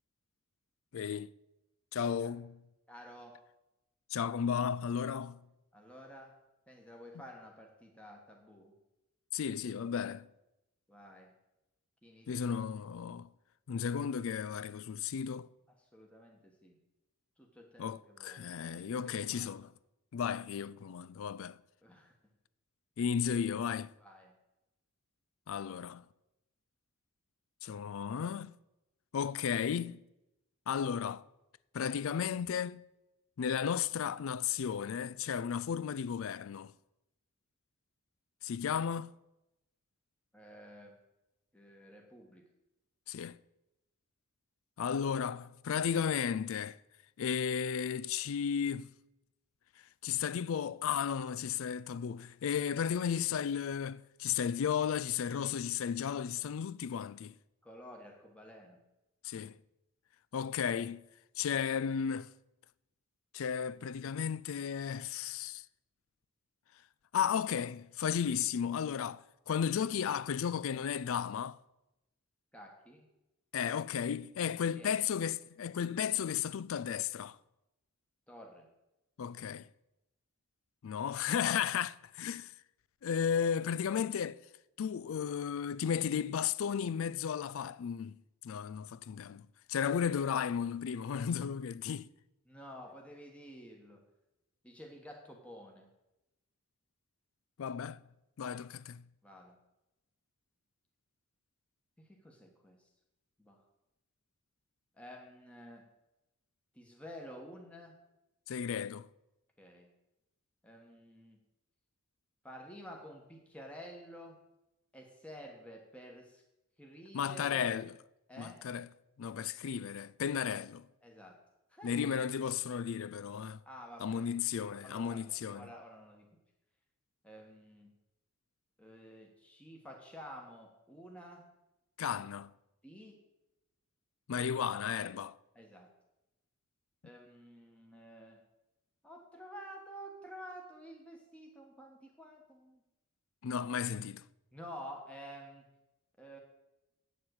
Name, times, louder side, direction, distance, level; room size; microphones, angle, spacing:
voice 1, 0.9-1.3 1.9-2.6 4.1-5.4 9.3-10.3 12.3-13.3 13.7-15.5 17.8-19.7 20.1-21.6 23.0-23.9 25.5-26.0 27.6-28.5 29.1-30.0 30.7-31.2 31.7-32.8 33.4-36.7 38.4-39.1 43.1-43.4 44.8-46.8 47.2-48.9 50.0-57.3 59.2-59.6 60.3-61.0 61.4-62.3 63.3-65.6 67.1-71.6 73.5-77.4 79.2-79.7 80.8-82.5 83.0-84.4 84.8-88.2 88.4-89.4 89.7-92.1 97.6-98.0 98.4-99.0 108.5-109.1 117.1-117.9 118.4-118.9 119.2-120.9 121.8-123.6 124.0-125.7 132.0-132.5 134.3-135.4 143.4-144.2, left 7 dB, 65° left, 0.3 m, -34 dB
voice 2, 1.9-2.3 2.9-3.4 5.7-6.4 6.7-8.8 10.9-11.3 12.0-12.3 15.7-16.8 17.4-18.5 18.7-19.5 21.8-22.1 24.0-24.4 40.3-41.0 41.5-42.5 57.6-58.8 72.5-73.1 74.6-75.0 78.3-78.7 92.5-94.0 94.6-95.9 99.2-99.6 102.0-102.9 103.4-103.6 105.0-105.9 106.7-108.0 109.6-109.9 110.6-111.4 112.4-114.4 114.9-116.4 116.8-117.8 118.3-118.7 121.0-121.4 121.7-122.0 123.7-124.3 124.8-126.3 127.2-127.9 128.8-131.5 132.8-133.2 135.5-135.9 137.0-138.4 139.0-142.8 144.5-145.6 146.2-146.4, equal, 5° left, 1.2 m, -51 dB
8.7 x 7.4 x 7.9 m
head